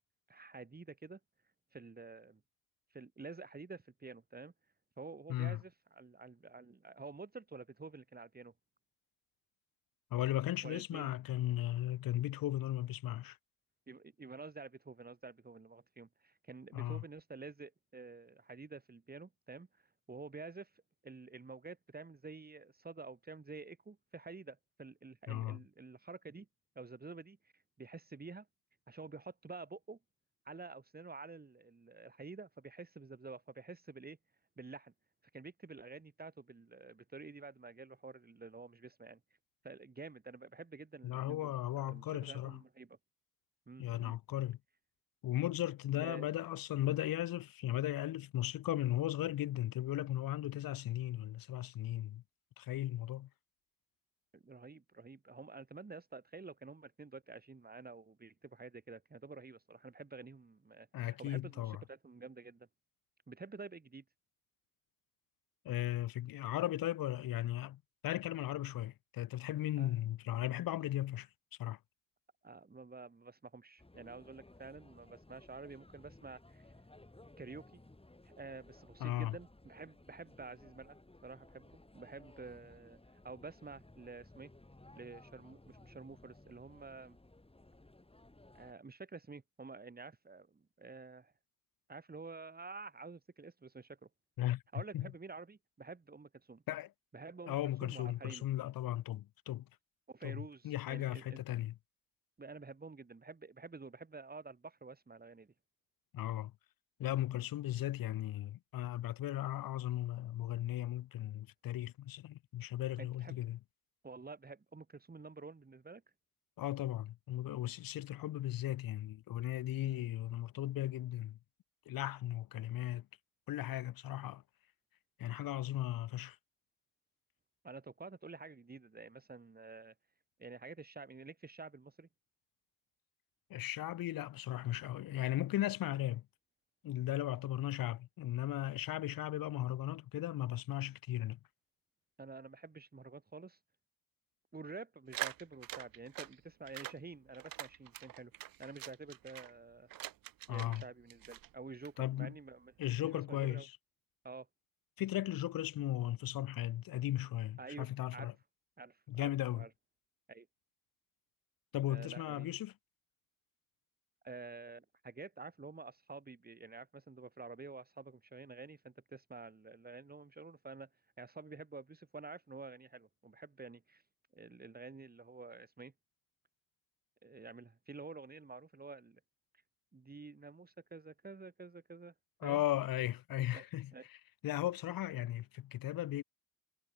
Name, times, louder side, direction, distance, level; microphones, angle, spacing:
voice 1, 0.3-1.2 1.7-2.4 2.9-4.5 5.0-8.5 10.6-11.1 13.9-19.7 20.1-20.7 21.0-26.5 26.7-27.4 27.8-28.5 28.9-30.0 30.4-34.2 34.6-34.9 35.3-39.2 39.6-43.0 43.7-44.2 45.9-46.3 54.3-62.7 63.3-64.0 69.8-70.0 72.4-76.6 77.4-77.8 78.2-81.0 81.2-83.0 83.2-84.5 84.9-87.2 88.5-91.3 91.9-94.1 94.7-96.6 97.1-98.4 100.1-101.4 102.4-105.5 113.0-113.4 114.0-116.0 119.8-120.1 127.6-129.9 130.4-132.1 142.2-143.6 144.5-148.3 148.6-149.9 150.5-153.7 154.2-154.5 157.6-158.3 158.8-159.7 160.3-160.5 161.9-162.5 164.2-170.9 171.2-174.0 174.3-175.9 177.2-179.2 179.9-182.1 182.4-182.6 183.5-183.6 183.9-184.1, right 4 dB, 30° right, 1.4 m, -50 dB
voice 2, 5.3-5.6 10.1-13.4 16.7-17.0 25.3-25.6 41.0-42.6 43.8-44.6 45.2-52.2 52.6-53.3 60.9-61.8 65.6-71.3 71.6-71.8 79.0-79.4 94.4-94.6 94.9-95.1 96.7-96.9 97.5-99.7 100.2-101.7 106.1-106.5 107.0-113.6 116.6-121.4 121.9-123.1 123.5-124.4 125.2-126.4 133.5-136.2 136.8-141.4 150.5-150.8 152.0-152.3 152.8-153.7 155.0-158.3 159.1-159.7 161.7-162.7 182.4-183.9 184.4-186.2, left 14 dB, 85° left, 0.5 m, -36 dB
sound 1, 73.8-88.7, left 2 dB, 15° left, 5.6 m, -59 dB
sound 2, 145.1-146.4 146.7-147.0 147.3-149.5 149.9-150.8 151.1-151.9, right 14 dB, 85° right, 0.5 m, -44 dB
wide cardioid pair, 110°, 34 cm